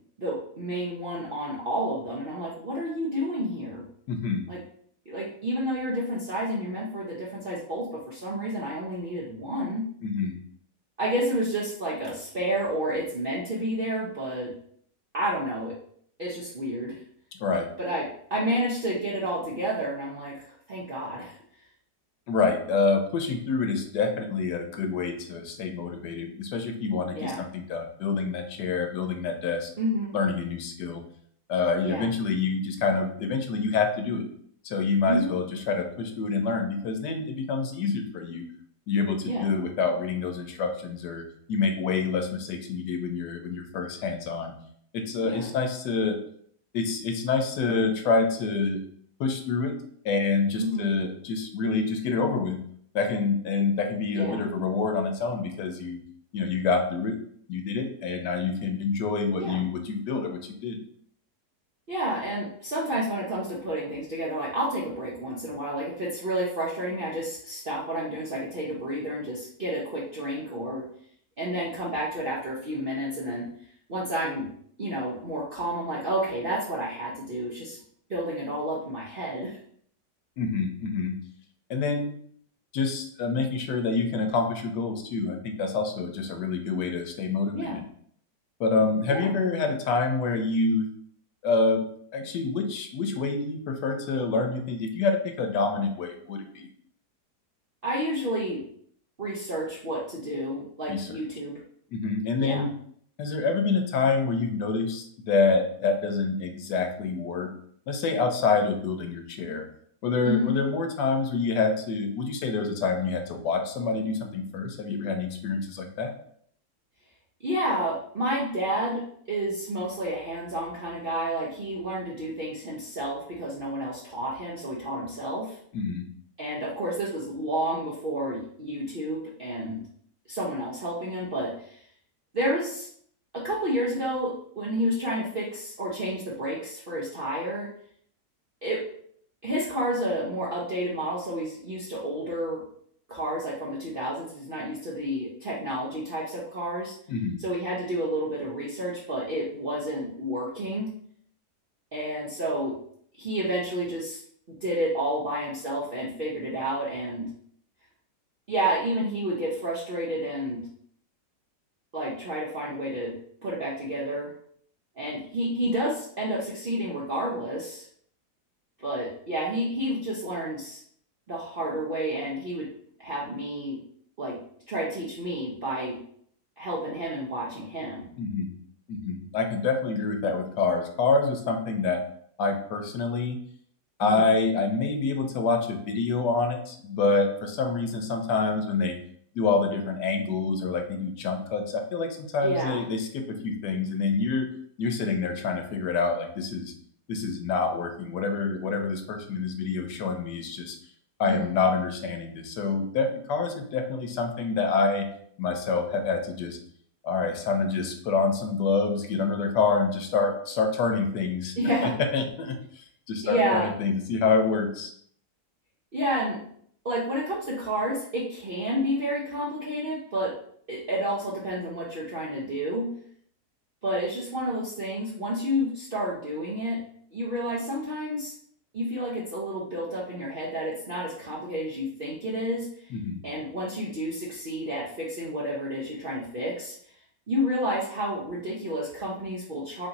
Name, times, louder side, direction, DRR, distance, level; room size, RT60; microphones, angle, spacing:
voice 1, 0.2-3.8 4.5-4.6 5.1-9.9 11.0-14.5 15.1-15.7 16.2-17.0 17.8-18.1 18.3-21.3 27.1-27.4 29.8-30.1 31.8-32.1 35.1-35.3 39.3-39.5 45.2-45.5 50.6-50.9 54.1-54.4 59.4-59.6 61.9-70.8 71.4-73.5 73.9-74.5 74.8-77.8 78.1-79.6 87.5-87.8 89.1-89.3 97.8-98.6 99.2-101.5 102.4-102.6 110.2-110.6 117.4-125.6 126.4-129.8 130.3-131.8 132.3-132.9 133.3-137.7 138.6-138.8 139.4-142.6 143.1-146.9 147.4-150.9 151.9-152.8 153.2-154.2 154.5-157.3 158.5-160.6 161.9-163.2 163.4-164.3 165.0-167.8 168.8-170.8 171.3-172.7 173.0-173.8 174.2-174.4 174.7-176.0 176.6-178.1 184.0-184.3 192.4-192.8 201.2-201.5 211.6-211.9 213.2-213.7 215.9-216.4 216.8-220.3 220.7-222.9 223.8-226.8 227.1-228.3 228.7-232.7 233.2-236.7 237.3-239.9, equal, 50° right, -6 dB, 0.6 m, -30 dB
voice 2, 4.1-4.5 10.0-10.4 17.3-17.7 22.3-29.7 30.1-31.0 31.5-34.2 34.6-38.4 38.9-44.5 44.9-46.2 46.7-48.8 49.2-49.7 50.0-52.6 52.9-56.0 56.3-57.2 57.5-60.8 80.4-81.1 81.7-82.1 82.7-87.8 88.6-90.8 91.4-91.8 92.1-96.7 100.9-101.1 101.9-102.7 103.2-107.5 107.9-109.6 110.0-116.1 125.7-126.0 147.1-147.4 178.2-178.5 178.9-182.0 182.4-183.4 184.0-189.0 189.3-194.5 194.8-196.7 197.1-200.8 201.2-205.1 205.4-206.6 207.0-211.5 211.8-214.9 232.9-233.2, left 4 dB, 80° left, 5 dB, 1.3 m, -27 dB
3.5 x 2.6 x 3.9 m, 0.62 s
omnidirectional pair, 1.8 m